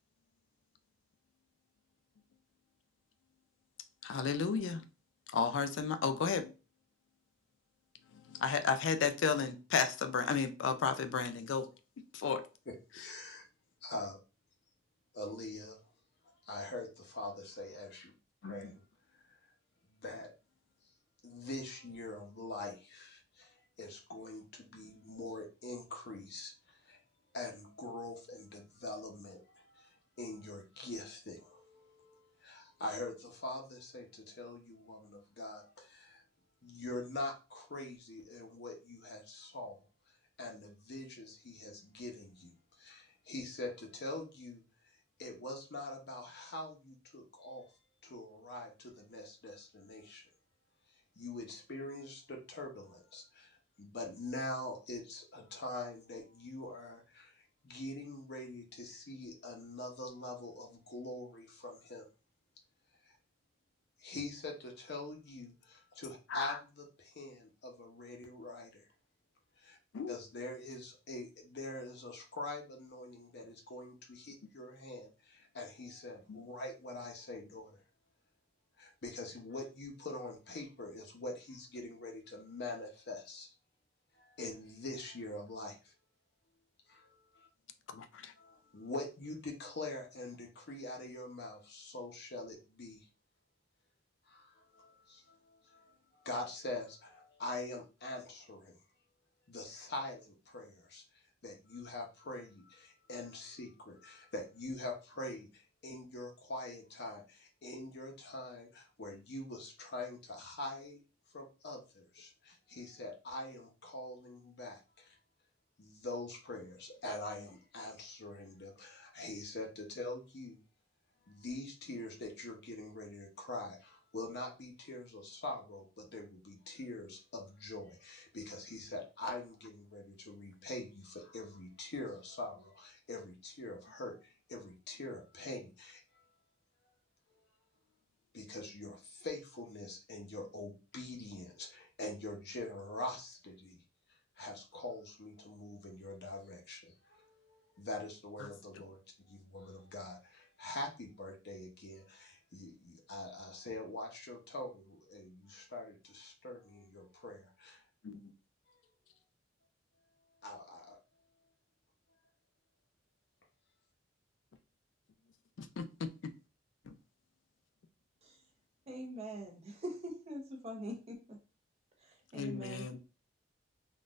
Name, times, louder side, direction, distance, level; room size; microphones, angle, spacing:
voice 1, 4.0-4.8 5.3-6.5 8.3-11.7 12.1-12.5 18.4-18.7 66.3-66.6 69.9-70.2 76.3-76.4 87.9-88.3 158.0-158.3 165.6-166.1 166.9-167.0 172.3-173.0, left 5 dB, 90° left, 0.4 m, -33 dB
voice 2, 12.7-13.4 13.8-14.2 15.1-15.8 16.4-18.1 18.4-18.8 19.1-19.2 19.9-20.3 21.2-27.0 27.3-36.2 36.6-39.9 40.4-44.6 45.2-47.6 48.0-50.2 51.2-62.1 63.1-63.2 64.0-68.9 69.6-69.8 70.1-77.8 78.8-83.5 84.1-85.9 86.9-87.5 88.4-93.1 94.3-98.8 99.5-101.0 101.4-111.0 111.3-115.2 115.8-120.6 121.3-136.0 138.3-143.8 144.4-157.8 160.4-161.0, left 2 dB, 60° left, 0.8 m, -44 dB
voice 3, 168.9-171.4 172.3-172.9, right 1 dB, 35° right, 0.8 m, -43 dB
3.7 x 2.4 x 2.5 m
head